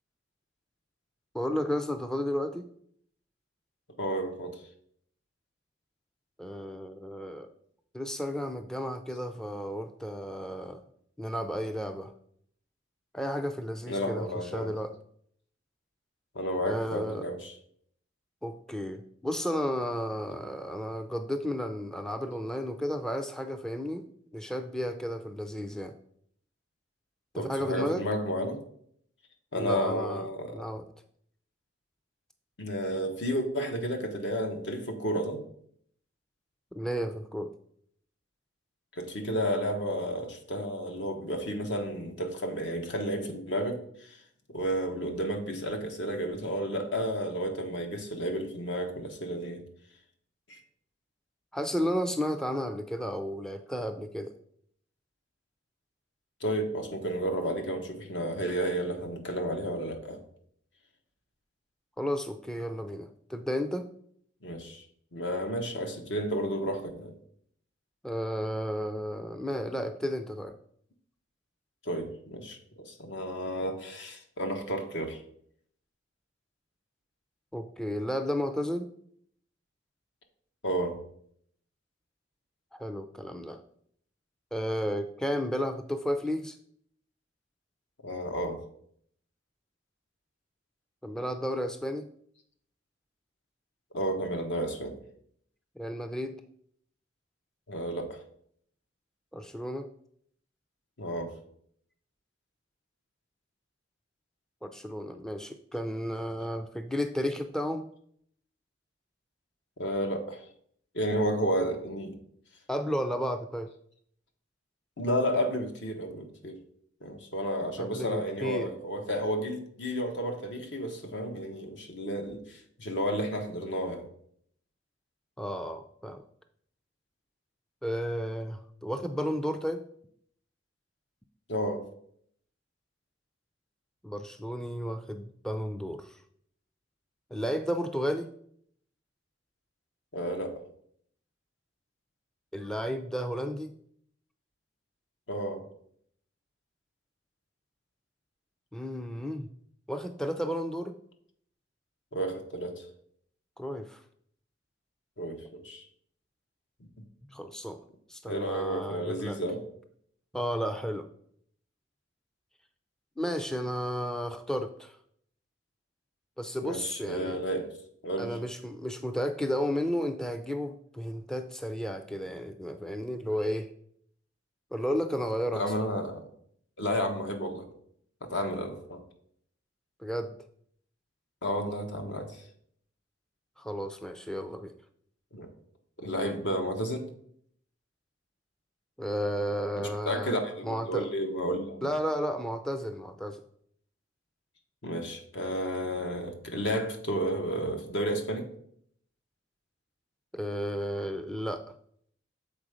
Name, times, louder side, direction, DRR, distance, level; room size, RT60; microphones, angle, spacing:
voice 1, 1.3-2.7 6.4-7.5 7.9-10.8 11.2-12.1 13.1-14.9 16.7-17.3 18.4-24.1 24.3-25.9 27.3-28.1 29.6-30.9 36.7-37.5 51.5-54.3 62.0-63.9 68.0-70.6 77.5-78.9 82.7-83.6 84.5-86.6 91.0-92.1 95.8-96.4 99.3-99.9 104.6-107.9 112.7-113.7 117.8-118.7 125.4-126.2 127.8-129.8 134.0-136.2 137.3-138.3 142.5-143.7 148.7-149.5 149.9-151.0 153.6-154.0 157.3-157.8 158.1-159.4 160.3-161.1 163.2-165.0 166.4-167.4 168.2-173.7 174.7-175.6 180.0-180.4 183.6-184.7 189.0-190.3 190.6-191.1 191.8-193.4 200.3-201.7, equal, 5° left, 8 dB, 0.3 m, -33 dB
voice 2, 4.0-4.6 13.9-14.8 16.3-17.6 27.3-28.6 29.5-30.6 32.6-35.4 39.0-44.2 44.5-49.6 50.5-50.6 56.4-60.2 64.4-64.8 65.1-67.1 71.8-75.2 80.6-81.0 88.0-88.6 93.9-95.0 97.7-98.2 101.0-101.3 109.8-110.4 110.9-112.2 115.0-116.6 117.0-124.1 131.5-131.8 140.1-140.6 145.3-145.6 152.1-152.8 155.2-155.8 156.8-156.9 158.3-159.6 166.6-167.7 168.0-168.4 175.5-176.2 176.8-177.7 178.2-179.0 181.4-182.3 185.3-185.5 186.0-187.0 189.8-191.9 194.8-198.5, equal, 75° left, 5 dB, 1.1 m, -32 dB
7.3 x 4.4 x 4.9 m, 0.65 s
head